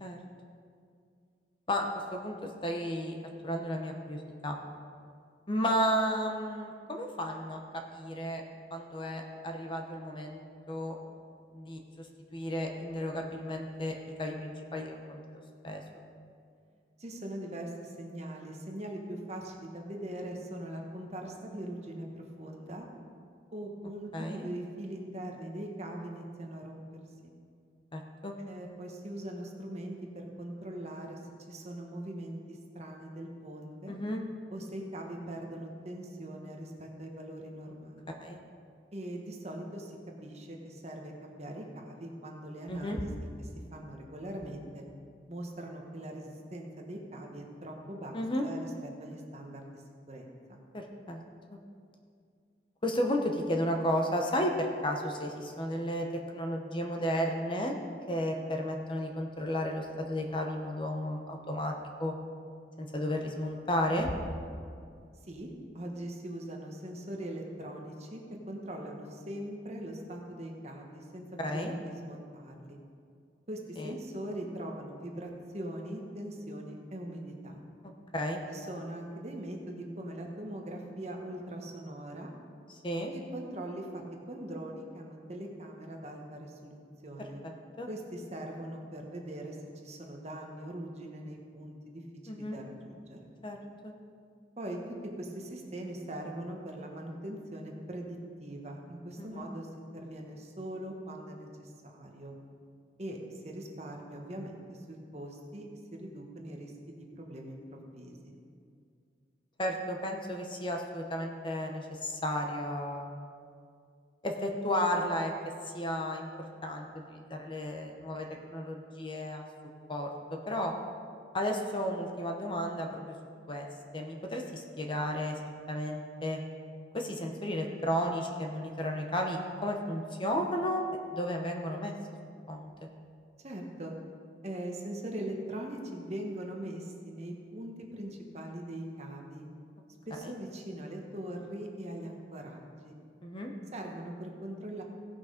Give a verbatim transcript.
Certo. Ma a questo punto stai catturando la mia curiosità. Ma, mhmm, come fanno a capire quando è arrivato il momento di sostituire inderogabilmente i cavi principali del compito speso? Ci sono diversi segnali. I segnali più facili da vedere sono la comparsa di ruggine profonda o punti Okay, dove i fili interni dei cavi iniziano a rompersi. perfetto. Eh, poi si usano strumenti per controllare se ci sono movimenti strani del ponte Mh-mh, o se i cavi perdono tensione rispetto ai valori normali. okay. E di solito si capisce che serve cambiare i cavi quando le Mh-mh, analisi che si fanno regolarmente mostrano che la resistenza dei cavi è troppo mh-mh, bassa rispetto agli standard di sicurezza. perfetto. A questo punto ti chiedo una cosa, sai per caso se esistono delle tecnologie moderne che permettono di controllare lo stato dei cavi in modo mo automatico senza doverli smontare? Sì, oggi si usano sensori elettronici che controllano sempre lo stato dei cavi senza Okay, bisogno di smontarli. Questi sì, sensori trovano vibrazioni, tensioni e umidità. okay, Ci sono anche dei metodi come la tomografia ultrasonora sì, e controlli fatti con droni che hanno telecamere ad alta risoluzione. perfetto. Questi servono per vedere se ci sono danni o ruggine nei punti difficili Mh-mh, da raggiungere. certo. Poi tutti questi sistemi servono per la manutenzione predittiva. In questo Mh-mh, modo si interviene solo quando è necessario e si risparmia ovviamente sui costi e si riducono i rischi di problemi improvvisi. certo, penso che sia assolutamente necessario effettuarla e che sia importante utilizzare le nuove tecnologie a supporto. Però adesso ho un'ultima domanda proprio su queste. Mi potresti spiegare esattamente questi sensori elettronici che monitorano i cavi come funzionano e dove vengono messi sul ponte? Certo, ehm, i sensori elettronici vengono messi nei punti principali dei cavi, spesso Okay. vicino alle torri e agli ancoraggi. Mh-mh. Servono per controllare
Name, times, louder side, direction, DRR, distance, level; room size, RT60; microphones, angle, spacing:
voice 1, 2.1-3.2 3.4-4.6 5.5-8.4 8.7-10.4 10.7-11.0 11.5-12.1 12.3-15.8 24.1-24.4 27.9-28.3 33.9-34.2 38.2-38.4 42.7-43.0 48.1-48.5 50.7-51.2 51.5-51.6 52.8-56.1 56.3-57.8 58.1-61.7 62.0-62.1 62.8-64.1 71.4-71.7 73.8-73.9 78.1-78.4 82.8-83.1 87.4-87.5 87.8-87.9 92.3-92.6 93.4-93.6 93.8-93.9 99.2-99.4 109.6-113.1 114.2-115.3 115.6-116.3 116.6-119.4 119.9-120.7 121.3-123.2 123.5-123.7 123.9-125.4 125.7-126.4 126.9-130.8 131.1-131.9 132.5-132.9 140.2-140.3 143.2-143.5, equal, 25° left, 2 dB, 0.8 m, -33 dB
voice 2, 17.0-22.9 23.5-26.9 27.2-27.3 28.5-31.2 31.5-33.9 34.5-38.2 38.9-43.1 43.4-44.8 45.3-49.8 50.1-50.6 65.3-68.2 68.5-72.8 73.5-77.6 78.5-82.3 83.1-86.8 87.0-87.4 87.9-93.3 94.6-94.8 95.2-102.3 103.0-105.6 105.9-108.3 133.4-133.9 134.4-139.4 140.1-142.9 143.7-144.8, right 1 dB, 35° right, 1 dB, 1.3 m, -41 dB
16.5 x 6.0 x 5.1 m, 2.3 s
head